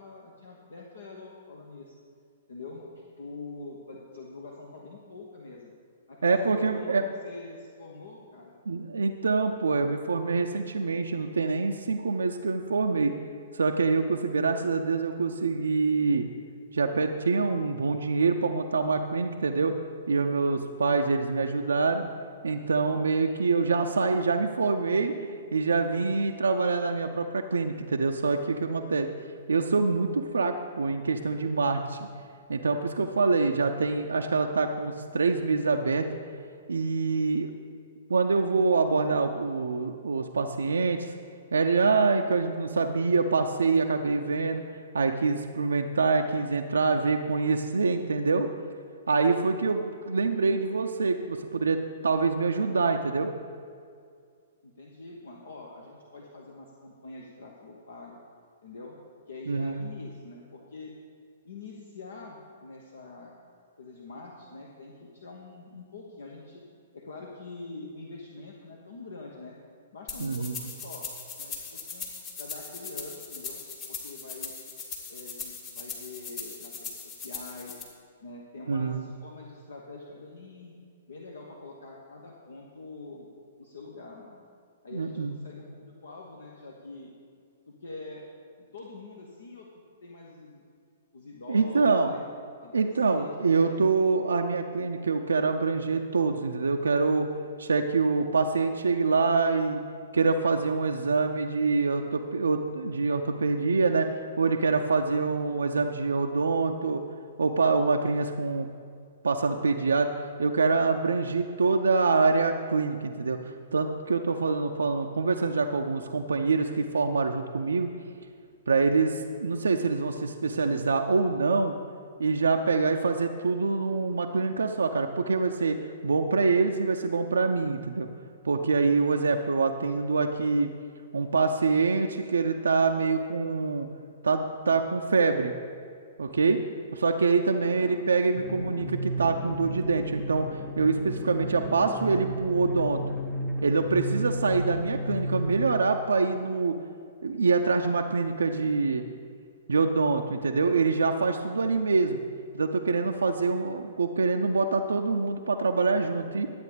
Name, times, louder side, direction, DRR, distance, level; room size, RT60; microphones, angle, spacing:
voice 1, 0.0-2.0 2.5-5.7 6.1-7.0 7.2-8.5 54.6-58.2 58.6-59.0 59.3-60.9 61.4-63.3 63.8-66.6 66.9-69.6 69.9-71.1 71.4-72.1 72.4-73.6 73.9-74.5 75.1-77.7 78.2-80.8 81.1-83.3 83.6-84.4 84.8-87.1 87.7-88.3 88.6-89.7 90.0-90.6 91.1-92.3 92.6-93.8 137.6-138.0, left 3 dB, 65° left, -1 dB, 1.1 m, -44 dB
voice 2, 6.2-7.0 8.7-13.1 13.5-16.3 16.7-19.7 20.1-22.1 22.4-29.1 29.5-32.1 32.5-36.1 36.7-37.5 38.1-41.1 41.5-44.6 44.9-48.5 49.1-53.3 59.5-59.9 70.2-70.6 78.7-79.0 84.9-85.3 91.5-92.1 92.7-97.3 97.6-99.8 100.1-104.1 104.4-107.0 107.4-108.7 109.2-110.1 110.4-113.4 113.7-117.9 118.7-121.7 122.2-125.8 126.0-128.1 128.4-130.7 131.1-133.9 134.2-135.5 136.2-136.6 136.9-143.0 143.6-146.8 147.2-149.1 149.7-152.2 152.5-156.5, right 4 dB, 70° right, 4 dB, 0.5 m, -25 dB
sound 1, 70.1-77.8, left 5 dB, 30° left, 1.6 m, -39 dB
sound 2, 138.3-145.6, equal, ahead, 0.9 m, -33 dB
11.0 x 8.2 x 5.0 m, 2.2 s
figure-of-eight pair, 115°, 0 cm